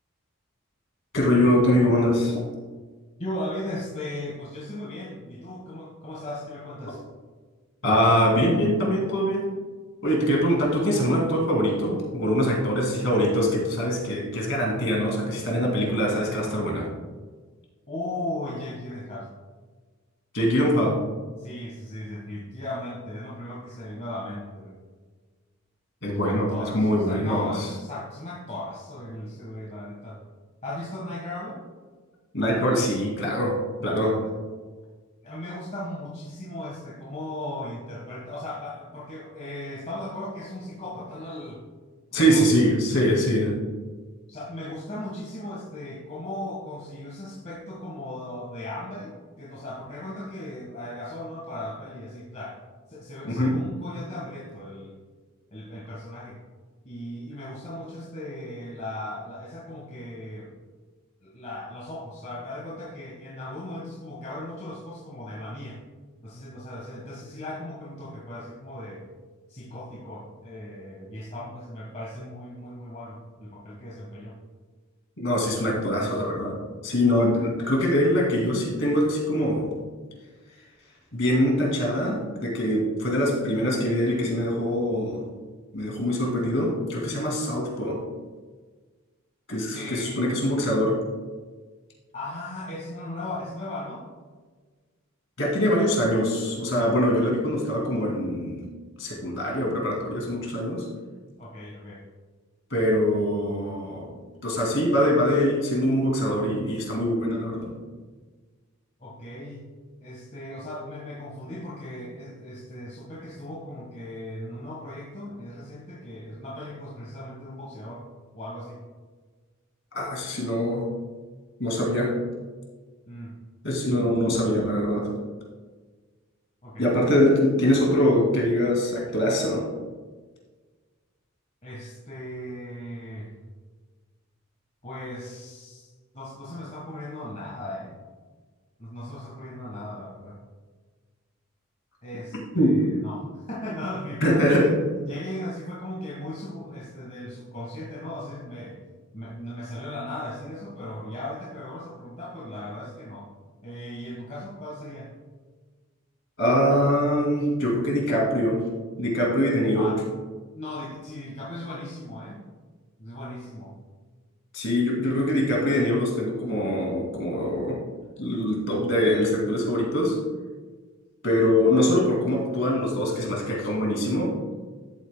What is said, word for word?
¿Qué rollo, Tony? ¿Cómo andas? Yo, David, este, pues yo estoy muy bien. ¿Y tú, cómo, cómo estás? ¿Qué me cuentas? Ah, bien, bien, también, todo bien. Oye, te quería preguntar, ¿tú tienes algún actor favorito? O unos actores así favoritos que tú sabes que, que es garantía, ¿no? O sea, que si están en la película sabes que va a estar buena. Oh, Jake Gyllenhaal. Jake Gyllenhaal, Sí, sí, sí, definitivamente. Es lo primero que se me vino a la mente, güey. es bueno, es Actorazo. O muy sea, bueno. no, es, es, ac- es un actorazo el, ese güey, la neta. ¿Has visto Nightcrawler? Nightcrawler, sí, claro, claro. A mí me gusta muchísimo este, cómo interpreta, o sea, va- porque eh, estamos de acuerdo que es un psicópata, ¿no? El, el Sí, sí, güey. sí, sí, sí. O sea, me gusta muchísimo este, cómo consiguió ese aspecto como de hambre, que, o sea, porque da cuenta que adelgazó, ¿no? Para la peli, así, o sea, se, se ve que se ve como Ujú. un coyote hambriento el, el, el personaje. Y, y me gusta mucho este, la, la- esa como que, la, los ojos, o sea, haz de cuenta que en algunos momentos como que abre mucho los ojos como de manía. No sé si, o sea, entonces sí le da como que un toque, pues, así como de psicótico. eh, y está, o sea, me parece muy, muy, muy bueno el papel que desempeñó. No, sí es un actorazo, la verdad. Sí, no, creo que de él la que yo sí tengo así como bien tachada, de que fue de las primeras que vi de él y que sí me dejó, me dejó muy sorprendido. Creo que se llama Southpaw, que, es- que se supone que es un boxeador. Ah, es una nueva, es nueva, ¿no? Ya tiene varios años, o sea, bueno, yo la vi cuando estaba como en secundaria o preparatoria hace muchos años, Ok, ok. pero, o sea, sí, va de, va de siendo un boxeador y, y está muy buena, la verdad. Ok. Este, o sea, me, me confundí porque es- este, supe que estuvo como que en un nuevo proyecto, es reciente, que es una peli, pues, precisamente de un boxeador o algo así. Ah, eso sí, no, no sabía, Mm, eso sí no, no sabía, la verdad. ok. Y aparte de él, ¿tienes otro que digas actorazo? Este, pues, no, no se me está ocurriendo nada, ¿eh? No, no se me está ocurriendo nada, la verdad. Este, no, no, definitivamente. Jake Gyllenhaal sí fue como que muy sub- este, del subconsciente, ¿no? Así me, me, me salió de la nada decir eso, pero ya ahorita que me vuelves a preguntar, pues la verdad es que no. Eh, ¿y en tu caso, cuál sería? Ah, yo creo que DiCaprio, DiCaprio y De Niro. Ah, no, Di- sí, DiCaprio es buenísimo, ¿eh? Es buenísimo. Sí, yo, yo creo que DiCaprio y De Niro los tengo como, como el top de mis actores favoritos, pero no solo por cómo actúan los dos, que se me hace que actúan buenísimo,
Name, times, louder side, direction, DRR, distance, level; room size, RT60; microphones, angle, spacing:
voice 1, 1.1-2.4 7.8-9.5 10.0-16.9 20.3-21.0 26.0-27.7 32.3-33.6 33.8-34.2 42.1-43.6 53.2-53.5 75.2-79.7 81.1-85.2 85.7-88.0 89.5-91.0 95.4-98.7 99.0-100.9 102.7-104.1 104.4-107.7 119.9-120.9 121.6-122.1 123.6-125.1 126.8-129.6 142.5-142.8 144.2-144.7 156.4-158.6 159.0-159.9 164.5-167.8 168.2-170.2 171.2-174.3, equal, 60° left, -2 dB, 2.5 m, -23 dB
voice 2, 3.2-7.0 17.9-19.3 21.4-24.7 26.2-30.2 30.6-31.6 34.2-34.3 35.2-41.6 42.1-42.5 44.3-49.1 49.4-52.6 52.9-54.9 55.5-56.4 56.8-60.5 61.2-65.8 66.2-69.0 69.5-74.4 89.7-90.3 92.1-94.1 101.4-102.0 109.0-109.7 110.0-118.0 118.3-118.8 123.1-123.3 126.6-126.9 131.6-133.4 134.8-138.0 138.8-140.4 142.0-144.7 145.1-148.8 149.1-153.3 153.6-155.1 159.7-160.0 160.5-162.4 163.0-163.7, left 1 dB, 35° left, -5 dB, 1.4 m, -37 dB
13.0 x 8.3 x 2.2 m, 1.4 s
head